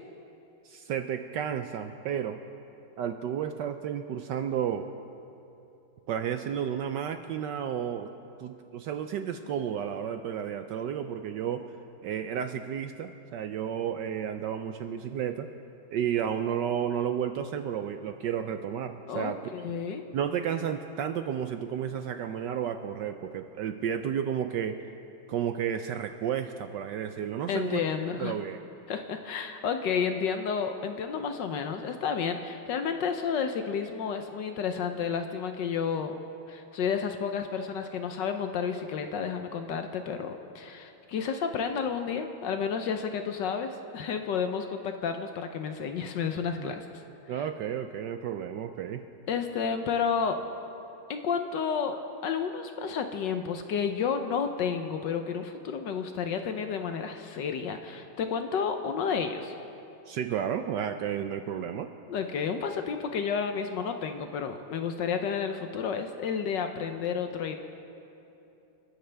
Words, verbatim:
se te cansan, pero al tú estarte impulsando, por así decirlo, de una máquina o, tú, o sea, tú te sientes cómodo a la hora de pedalear. Te lo digo porque yo eh, era ciclista, o sea, yo eh, andaba mucho en bicicleta y aún no lo, no lo he vuelto a hacer, pero lo, lo quiero retomar. O sea, tú, Ok. no te cansan tanto como si tú comienzas a caminar o a correr, porque el pie tuyo como que, como que se recuesta, por así decirlo. No sé cómo Entiendo. explicártelo bien. Ok, entiendo, entiendo más o menos. Está bien. Realmente eso del ciclismo es muy interesante. Lástima que yo soy de esas pocas personas que no saben montar bicicleta, déjame contarte, pero quizás aprenda algún día. Al menos ya sé que tú sabes. Podemos contactarnos para que me enseñes, me des unas clases. Ah, ok, ok, no hay problema, ok. Este, pero en cuanto a algunos pasatiempos que yo no tengo, pero que en un futuro me gustaría tener de manera seria, te cuento uno de ellos. Sí, claro, ah, que no hay problema. Ok, un pasatiempo que yo ahora mismo no tengo, pero me gustaría tener en el futuro es el de aprender otro idioma.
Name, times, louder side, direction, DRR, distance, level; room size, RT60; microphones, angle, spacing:
voice 1, 0.6-2.4 3.0-4.9 6.1-8.1 8.4-11.7 12.0-15.5 15.9-19.4 20.1-24.8 25.3-27.8 28.2-28.6 46.6-46.7 47.3-49.0 60.1-61.9, right 9 dB, 75° right, 8 dB, 1.1 m, -32 dB
voice 2, 19.1-20.0 27.5-28.4 28.9-36.1 36.5-46.9 49.3-50.4 51.1-59.5 62.1-67.6, left 6 dB, 65° left, 6 dB, 1.3 m, -31 dB
29.5 x 13.0 x 3.4 m, 2.9 s
omnidirectional pair, 2.3 m